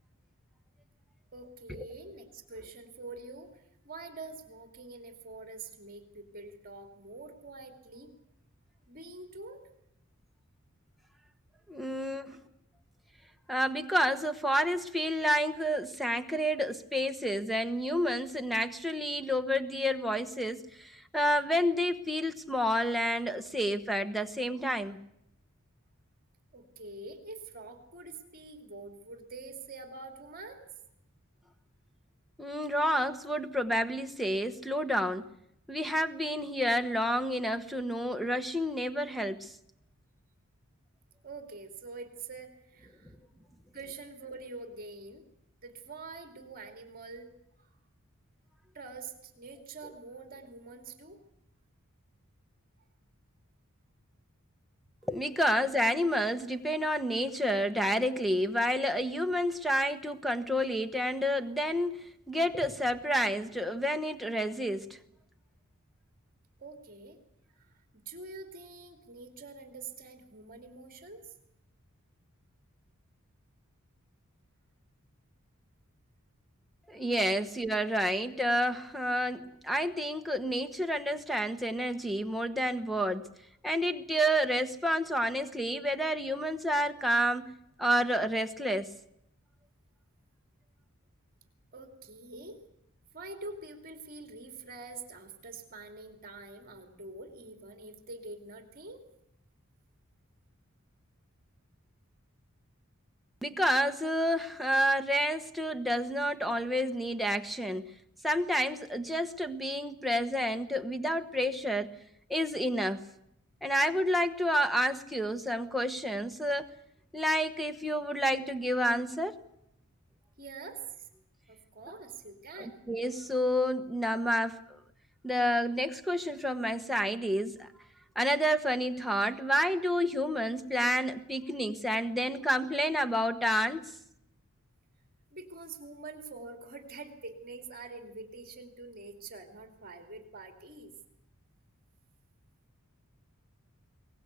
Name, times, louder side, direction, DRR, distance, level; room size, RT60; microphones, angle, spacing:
voice 1, 1.3-8.1 8.9-9.6 12.3-12.4 26.5-30.7 41.2-43.1 43.7-45.2 45.6-47.3 47.6-47.7 48.7-51.2 66.6-67.2 67.6-71.3 77.4-77.5 91.7-92.6 93.1-99.0 120.4-121.1 121.5-122.8 135.3-140.9, right 3 dB, 40° right, 5 dB, 2.8 m, -45 dB
voice 2, 11.7-12.4 13.5-25.0 32.4-35.3 35.7-39.5 55.1-65.0 76.9-83.3 83.6-87.5 87.8-88.9 103.4-107.9 108.2-111.9 112.3-113.0 113.6-116.7 117.1-119.4 122.6-124.8 125.2-127.7 128.1-133.8, equal, ahead, 5 dB, 1.1 m, -29 dB
23.0 x 19.5 x 8.3 m, 0.79 s
head